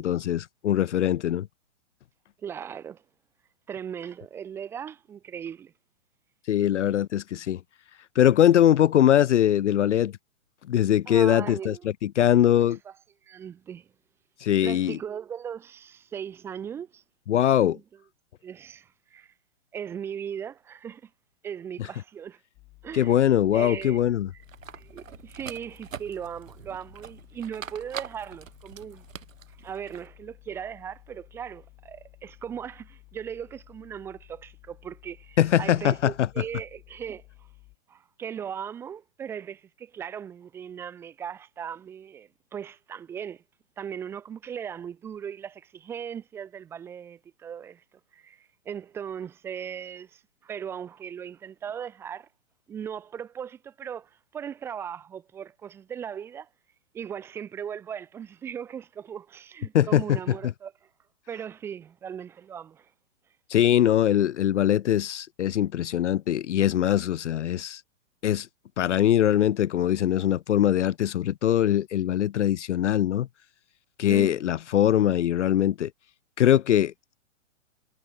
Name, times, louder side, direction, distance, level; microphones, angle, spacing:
voice 1, 0.0-1.5 6.5-7.6 8.2-10.1 10.7-12.8 14.4-15.0 17.3-17.8 22.9-24.3 35.4-36.1 59.7-60.0 63.5-67.8 68.2-68.5 68.8-73.3 74.0-75.9 76.4-76.9, left 11 dB, 65° left, 0.6 m, -22 dB
voice 2, 2.4-3.0 3.7-5.7 11.1-11.8 12.8-12.9 13.3-13.9 14.6-17.0 17.7-17.8 18.4-19.3 19.7-21.1 21.4-22.4 22.8-23.2 23.5-24.0 24.3-24.4 24.7-29.1 29.6-37.2 37.9-43.4 43.8-47.8 48.1-52.3 52.7-56.5 56.9-60.7 61.3-62.9 74.1-74.4, right 8 dB, 5° right, 1.2 m, -38 dB
sound 1, 22.5-37.8, left 21 dB, 15° left, 4.5 m, -54 dB
sound 2, 24.4-30.1, right 8 dB, 75° right, 4.6 m, -44 dB
hypercardioid pair, 180°, 39 cm